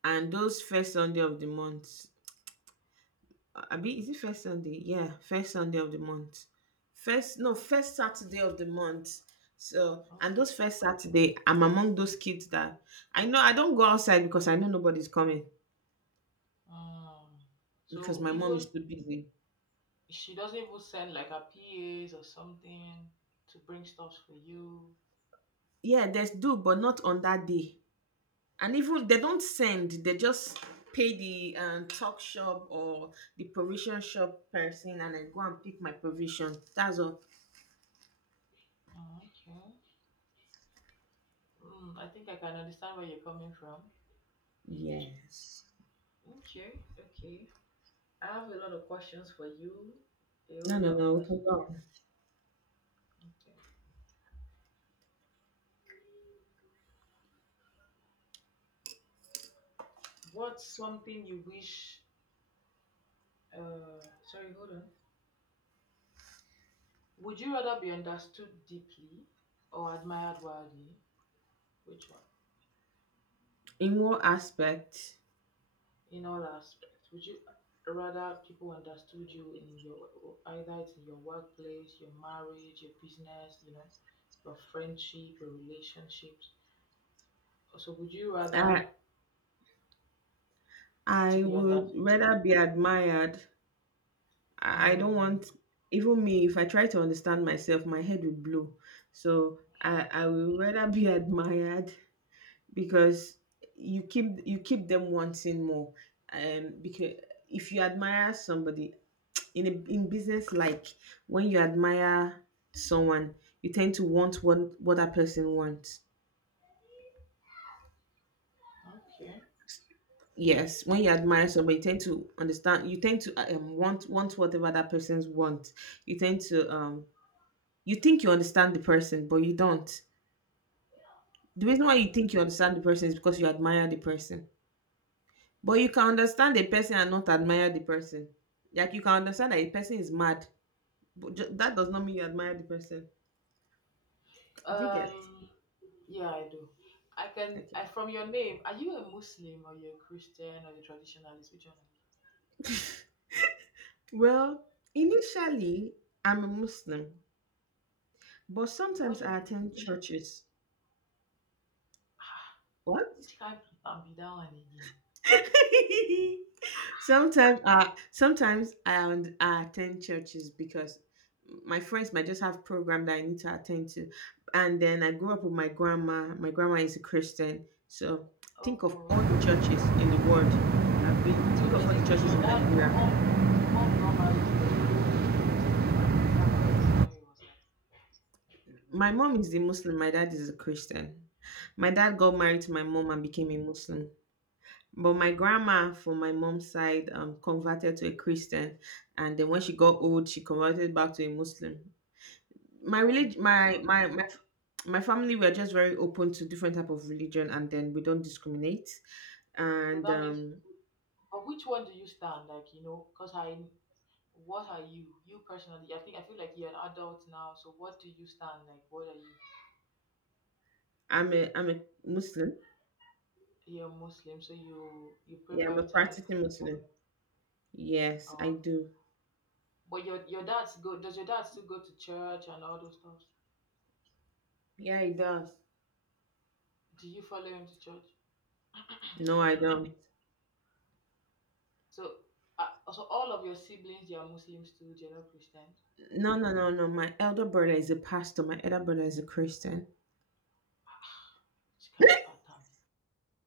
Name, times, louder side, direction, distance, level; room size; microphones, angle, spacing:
voice 1, 0.0-2.0 3.7-6.4 7.0-9.2 9.6-15.4 18.0-18.6 19.1-19.2 25.8-27.7 28.6-37.1 44.7-45.1 45.5-45.6 50.6-51.8 58.8-58.9 73.8-75.1 88.5-88.8 91.1-93.4 94.6-95.4 95.9-99.5 99.8-102.0 102.8-103.3 103.8-105.9 106.3-107.1 107.5-108.9 109.5-110.8 111.0-112.4 112.7-113.3 113.6-116.0 120.4-127.0 127.9-130.0 131.6-134.4 135.6-138.3 138.7-140.4 141.2-143.0 144.8-145.0 152.6-153.0 153.3-154.6 154.9-155.9 156.2-157.2 158.5-160.2 162.9-163.1 164.8-164.9 165.2-170.9 171.5-177.6 177.9-178.2 178.6-180.6 181.0-182.9 188.7-194.1 194.6-201.9 202.2-202.3 202.8-204.3 204.8-210.5 221.1-221.8 222.0-222.5 225.5-226.8 227.8-228.9 234.8-235.5 239.2-239.9 246.0-249.8 252.0-252.3, right 3 dB, 70° right, 1.6 m, -28 dB
voice 2, 16.7-17.5 17.9-18.7 20.1-23.1 23.5-24.9 38.9-39.8 41.6-43.9 44.7-45.1 46.2-47.5 48.2-50.0 50.5-51.2 53.2-53.7 55.9-56.4 59.3-59.6 60.3-62.0 63.5-64.9 67.2-69.2 69.7-71.0 71.9-72.2 76.1-76.7 77.1-77.5 77.8-83.9 84.4-86.5 87.7-88.8 91.3-91.8 94.7-95.4 99.8-99.9 100.3-100.4 116.6-117.9 118.6-119.4 127.3-127.5 130.9-131.2 144.3-145.5 145.8-151.8 152.2-152.3 158.9-159.9 162.2-162.6 163.2-164.9 166.7-167.2 178.5-179.2 181.6-183.1 183.6-187.6 187.9-188.1 188.5-188.6 203.0-203.6 209.9-210.4 211.3-213.8 214.3-219.7 223.0-223.1 223.4-226.1 228.3-228.5 229.9-233.2 237.0-238.0 238.7-239.7 241.9-242.2 242.6-245.7 250.9-251.4 251.8-252.0, left 1 dB, 20° left, 4.6 m, -43 dB
sound 1, 179.1-187.1, right 4 dB, 45° right, 0.5 m, -26 dB
9.6 x 6.4 x 8.3 m
head